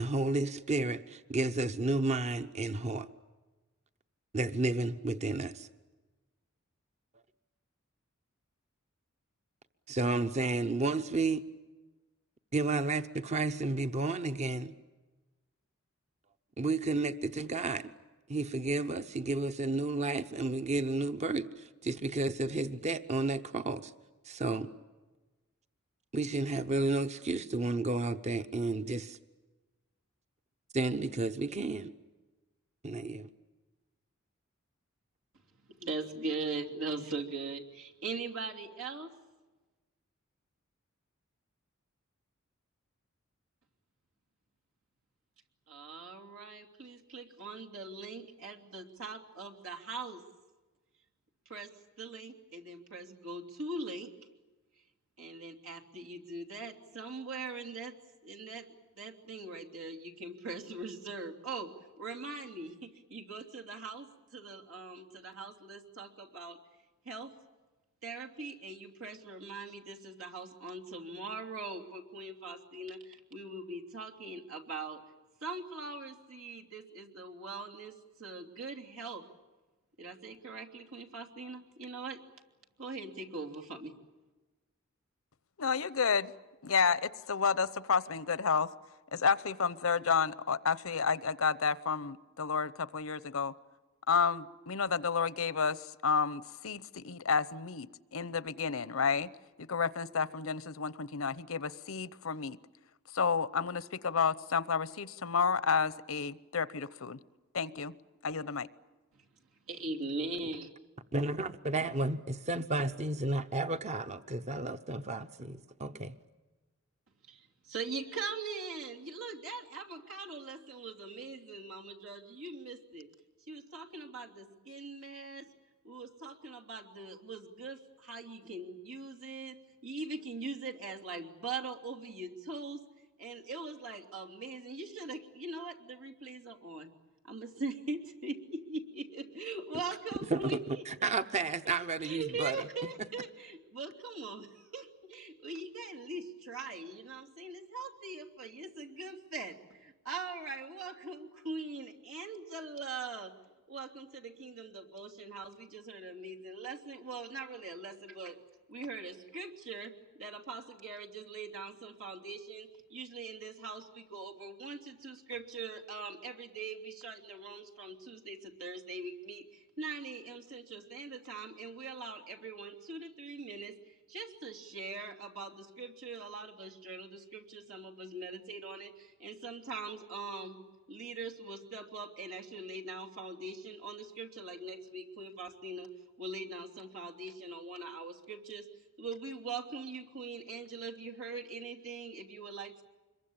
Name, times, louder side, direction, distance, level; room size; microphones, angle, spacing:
voice 1, 0.0-3.1 4.3-5.7 9.9-11.4 12.5-14.7 16.6-17.9 18.3-23.9 24.3-24.7 26.1-29.2 30.7-31.9 32.8-33.3 111.1-116.2 140.3-140.4 140.9-142.7, right 2 dB, 35° right, 0.8 m, -32 dB
voice 2, 35.8-39.1 45.7-50.2 51.5-51.7 52.0-54.1 55.2-58.0 58.2-58.7 59.0-61.7 62.0-66.6 67.0-67.3 68.0-75.0 75.4-79.2 80.0-82.2 82.8-83.9 109.1-109.2 109.7-110.7 117.3-123.1 123.5-125.5 125.8-132.8 133.2-136.9 137.3-140.8 142.0-153.3 153.7-158.4 158.7-173.8 174.1-180.6 180.9-185.9 186.2-188.7 189.0-192.8, right 3 dB, 85° right, 3.1 m, -42 dB
voice 3, 85.6-86.3 86.6-88.7 89.1-93.5 94.1-95.8 96.0-97.9 98.1-99.3 99.6-102.6 103.1-107.2 107.5-107.9 108.2-108.7, left 5 dB, 85° left, 0.9 m, -30 dB
26.0 x 22.5 x 8.8 m
head